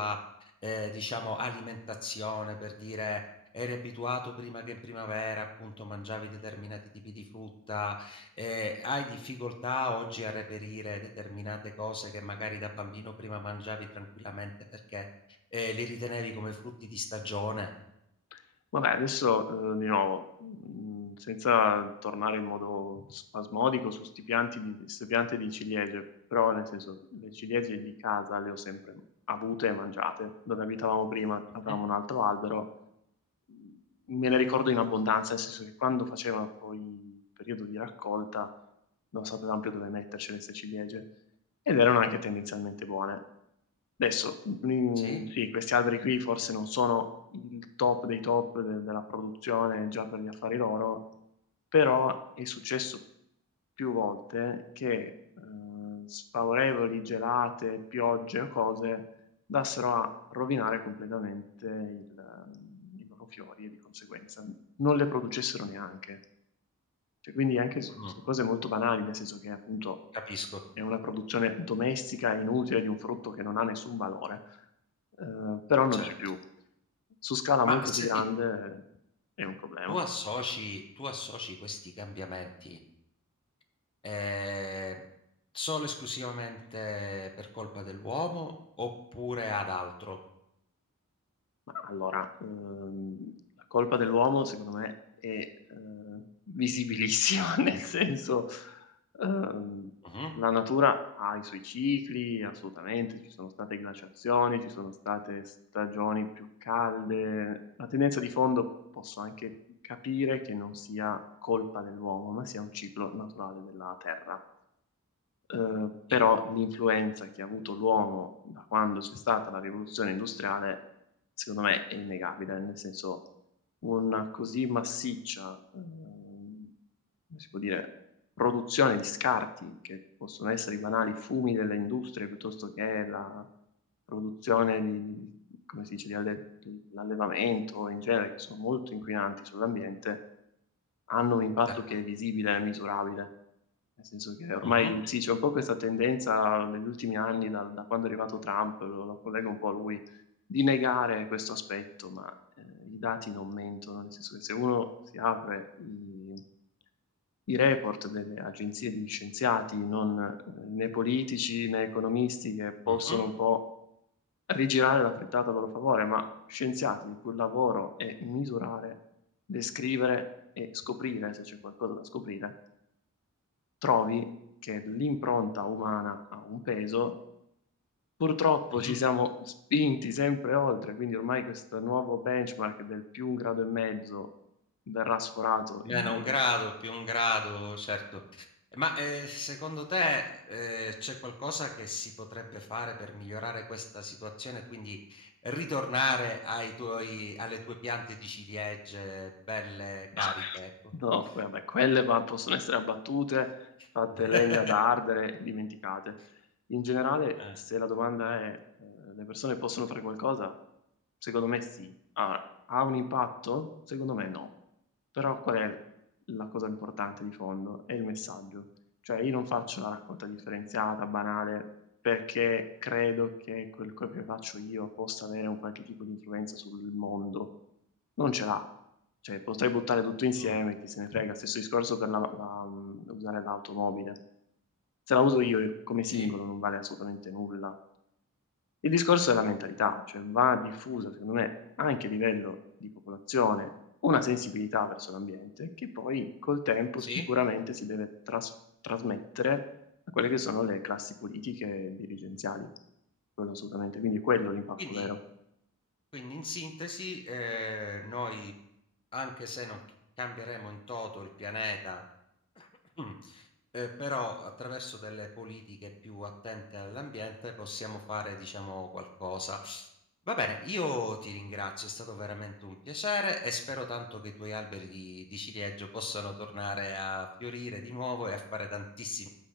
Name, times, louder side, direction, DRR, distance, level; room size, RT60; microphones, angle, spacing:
voice 1, 0.0-3.2 3.5-6.8 7.0-15.1 15.5-17.7 31.7-31.8 45.0-45.2 68.0-68.1 70.1-70.6 75.9-76.1 77.6-78.2 79.9-82.8 84.0-85.0 85.5-88.5 88.8-90.2 100.0-100.3 116.1-116.2 144.6-144.9 162.9-163.2 178.8-178.9 185.8-188.5 188.7-200.7 204.2-204.6 206.2-206.3 207.4-207.5 230.4-230.6 236.1-236.3 247.0-247.3 254.8-255.1 256.1-258.5 259.1-259.8 260.2-262.0 262.6-262.7 263.0-263.5 263.7-269.9 270.3-279.3, left 3 dB, 25° left, 6 dB, 0.7 m, -36 dB
voice 2, 18.7-26.0 26.3-29.0 29.3-32.6 33.5-33.7 34.1-37.2 37.5-38.5 39.1-41.0 41.7-43.2 44.0-47.1 47.3-51.0 51.7-53.0 53.8-59.0 59.5-64.5 64.8-66.2 67.2-70.0 70.8-74.4 75.2-76.4 77.2-78.8 79.4-80.0 91.7-93.3 93.7-94.9 95.2-98.8 99.2-99.9 100.4-105.4 105.7-108.7 109.0-109.5 109.8-114.4 115.5-120.8 121.5-123.2 123.8-126.7 127.3-127.9 128.4-133.5 134.1-135.3 135.7-136.4 136.6-140.2 141.1-143.3 144.1-150.0 150.5-152.3 152.6-154.9 155.1-156.4 157.5-163.6 164.5-168.9 169.5-170.3 170.6-172.5 173.8-174.3 174.6-177.1 178.2-184.3 184.9-186.2 200.2-200.6 200.9-203.6 203.9-206.1 206.7-207.4 207.7-210.5 211.2-212.4 212.7-214.5 215.2-215.8 216.3-218.6 219.1-221.6 222.0-227.5 228.2-228.7 229.2-234.2 235.1-237.8 238.8-241.5 241.8-243.7 244.0-245.7 246.0-248.5 248.8-249.6 250.2-252.7 253.4-255.2, left 6 dB, 75° left, 12 dB, 0.4 m, -30 dB
6.6 x 5.5 x 5.0 m, 0.77 s
head